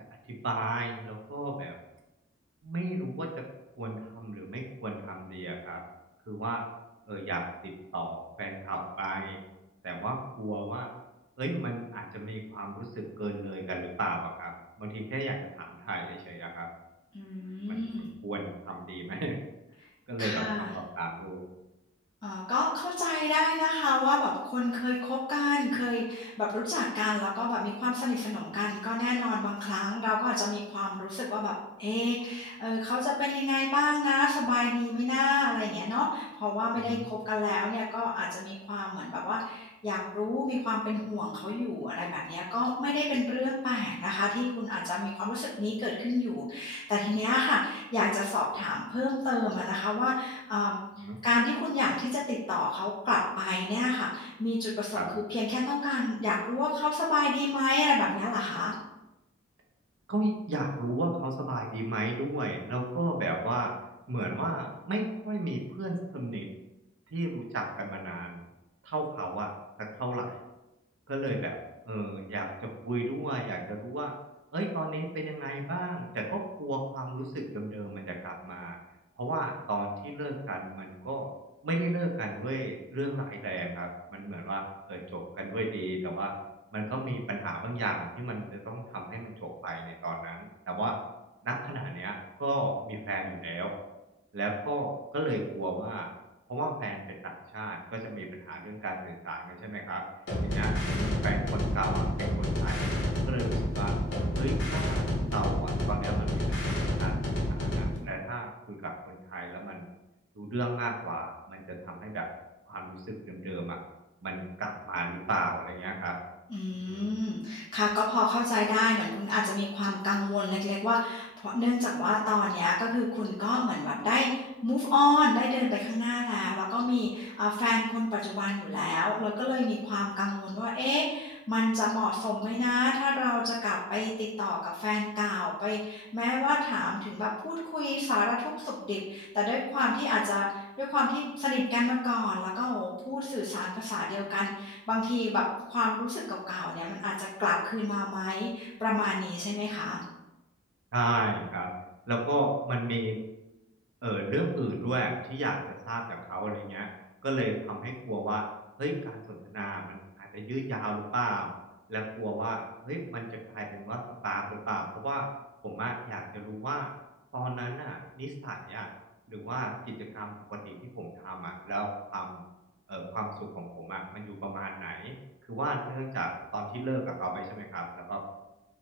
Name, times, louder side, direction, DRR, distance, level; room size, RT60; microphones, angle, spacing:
voice 1, 0.3-1.7 2.6-3.4 3.8-5.8 6.3-6.6 7.1-9.4 9.8-10.9 11.4-14.5 14.8-16.7 17.7-19.4 20.1-21.4 28.5-28.6 36.8-37.1 51.0-51.2 54.9-55.1 60.1-63.7 64.1-66.5 67.1-68.4 68.8-69.5 69.8-70.4 71.1-71.6 71.9-74.1 74.5-78.8 79.2-81.3 81.6-86.3 86.7-91.0 91.4-93.8 94.3-96.1 96.5-100.0 100.4-100.7 101.2-102.9 103.3-104.0 104.4-109.8 110.4-112.3 112.6-113.8 114.2-116.2 116.7-117.1 150.9-151.7 152.1-153.2 154.0-156.9 157.2-158.5 158.8-161.5 161.9-165.3 165.6-166.9 167.3-168.9 169.3-172.4 172.9-175.1 175.5-178.2, right 2 dB, 90° right, 2 dB, 0.6 m, -34 dB
voice 2, 17.1-18.1 20.2-20.7 22.2-58.7 100.6-101.2 116.5-150.0, left 3 dB, 25° left, -8 dB, 0.6 m, -29 dB
sound 1, 100.3-108.0, left 1 dB, 80° left, 1.0 m, -29 dB
4.1 x 2.1 x 4.4 m, 0.95 s
head